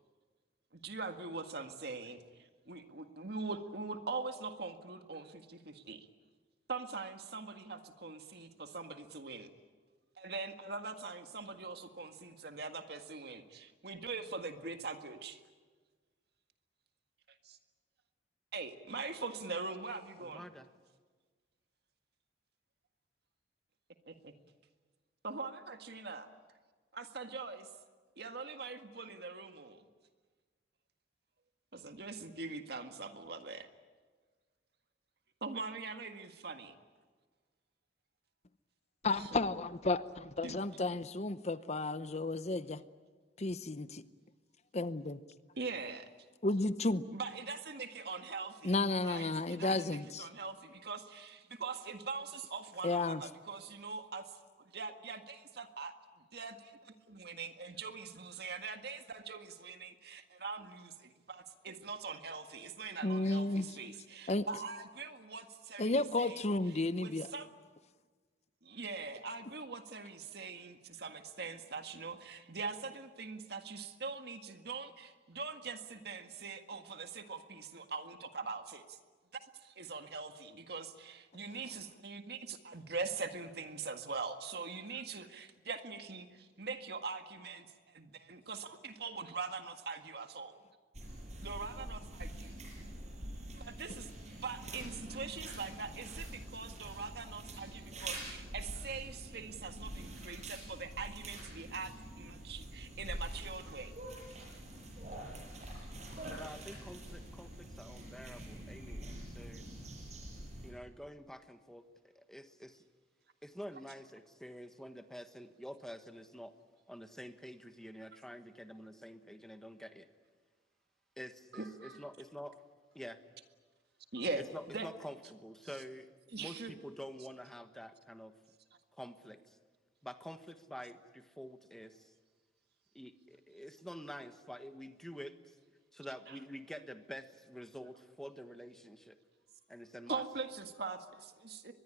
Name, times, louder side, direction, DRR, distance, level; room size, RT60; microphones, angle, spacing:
voice 1, 0.7-6.1 6.7-9.5 10.2-15.4 17.3-17.6 18.5-20.5 24.1-24.3 25.2-26.3 26.9-27.7 28.2-29.8 31.7-33.7 35.4-36.7 39.1-39.4 40.4-40.6 45.6-46.1 47.1-48.7 49.0-55.9 56.3-66.4 66.9-67.5 68.6-79.0 79.4-90.6 91.4-92.6 93.5-103.9 121.5-122.0 124.1-124.4 124.7-124.9 126.3-126.8 136.3-136.4 140.1-141.7, right 4 dB, 60° right, 7 dB, 1.9 m, -43 dB
voice 2, 20.2-20.7 106.3-109.6 110.6-112.8 113.4-116.5 116.9-120.1 121.2-122.6 122.9-123.2 124.3-126.1 126.4-128.3 129.0-129.6 130.0-132.1 132.9-135.3 135.9-139.2 139.7-140.2, equal, 5° left, 8 dB, 1.4 m, -48 dB
voice 3, 39.0-42.8 43.4-44.0 44.7-45.2 46.4-47.0 48.6-50.3 52.8-53.2 63.0-63.7 64.3-64.5 65.8-67.3, left 2 dB, 40° left, 13 dB, 0.8 m, -33 dB
taman negara incoming motorboat, 90.9-110.7, right 1 dB, 40° right, 7.0 m, -46 dB
24.0 x 21.5 x 10.0 m, 1.4 s
head